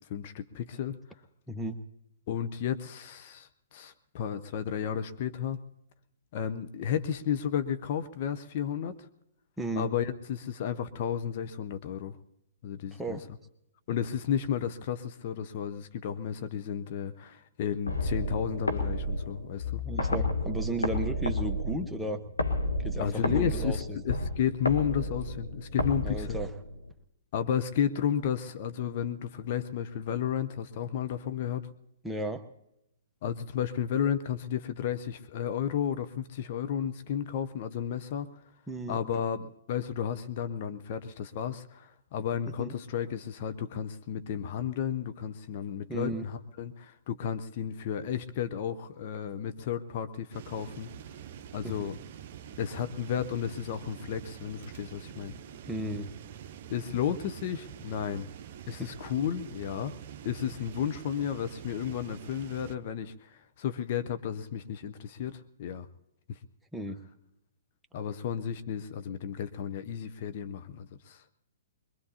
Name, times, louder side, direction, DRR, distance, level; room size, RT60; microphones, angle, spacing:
voice 1, 0.1-1.0 2.3-5.6 6.3-9.1 9.8-12.2 12.6-13.2 13.9-19.8 23.0-26.4 27.3-31.7 33.2-38.3 38.9-50.9 51.5-52.0 52.6-55.3 56.7-58.3 58.7-59.9 60.2-65.9 66.3-66.4 67.9-71.2, left 8 dB, 45° left, 10 dB, 0.6 m, -33 dB
voice 2, 1.5-1.8 9.6-9.9 13.0-13.2 19.8-22.2 22.8-24.0 26.0-26.5 32.0-32.4 38.7-39.0 42.6-42.7 45.9-46.3 51.6-51.7 55.7-56.1 58.7-58.9 66.7-67.0, right 2 dB, 5° right, 4 dB, 0.9 m, -34 dB
sound 1, 17.9-26.9, left 1 dB, 80° left, 1.3 m, -31 dB
sound 2, 50.3-62.8, right 9 dB, 45° right, 0.8 m, -46 dB
22.5 x 22.0 x 2.8 m, 0.84 s
figure-of-eight pair, 115°, 0 cm